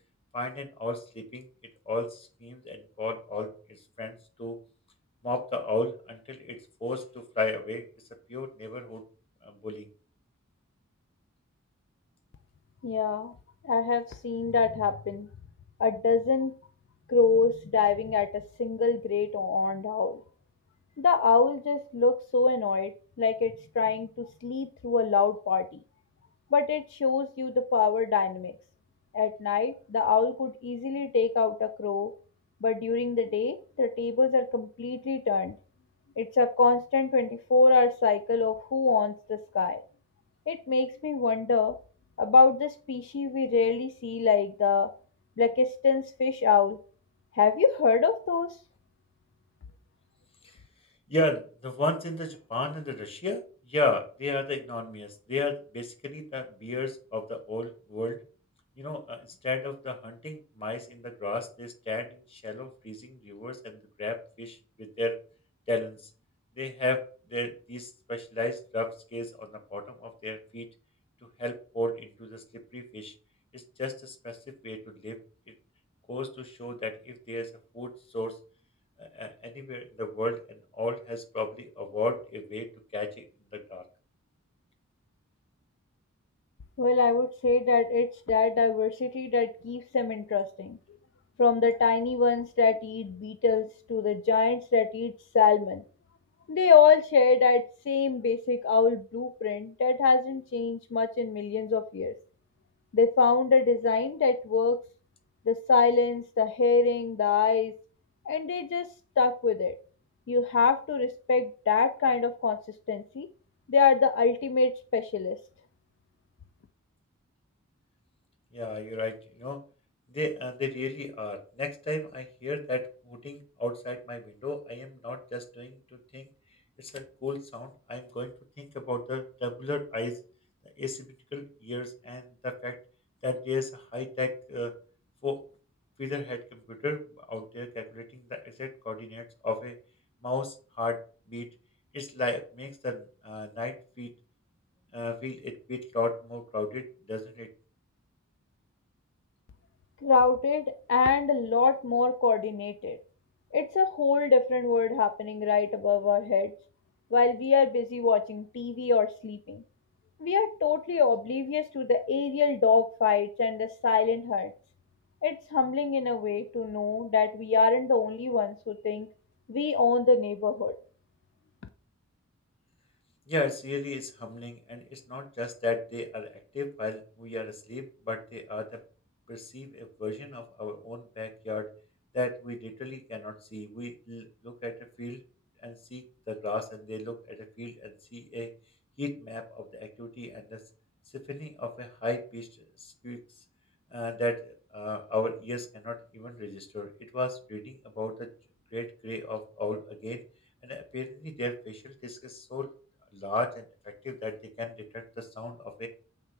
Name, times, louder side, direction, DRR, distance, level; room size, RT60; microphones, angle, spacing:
voice 1, 0.3-1.5 1.9-3.5 4.0-4.6 5.2-7.9 8.3-9.0 9.4-9.9 51.1-53.4 53.7-58.2 58.8-65.2 65.7-66.0 66.6-67.0 67.3-70.6 71.4-72.4 72.7-73.1 73.5-74.4 74.6-75.2 76.1-78.3 79.0-82.7 82.9-83.2 83.5-83.8 118.5-119.6 120.1-126.3 126.8-130.2 130.8-132.8 133.2-134.7 135.2-135.4 136.0-139.8 140.2-141.0 141.3-141.5 141.9-144.1 144.9-147.5 173.3-178.8 179.3-181.7 182.1-185.2 185.6-188.5 189.0-190.6 191.3-192.5 192.8-193.2 193.9-198.3 198.7-200.2 200.6-202.7 203.1-205.9, left 2 dB, 30° left, 7 dB, 1.0 m, -34 dB
voice 2, 12.8-13.3 13.6-15.3 15.8-16.5 17.1-18.3 18.6-20.2 21.0-22.9 23.2-25.6 26.5-28.5 29.1-32.1 32.6-35.5 36.2-39.8 40.5-41.7 42.2-44.9 45.4-46.8 47.4-48.5 86.8-90.8 91.4-95.8 96.5-102.1 102.9-104.8 105.5-107.7 108.3-108.9 109.2-109.7 110.3-112.6 112.9-113.3 113.7-115.4 150.0-150.6 150.9-153.0 153.5-156.5 157.1-159.6 160.2-164.5 165.2-169.1 169.5-170.7, left 5 dB, 60° left, 10 dB, 0.4 m, -25 dB
7.4 x 3.3 x 4.5 m, 0.39 s
head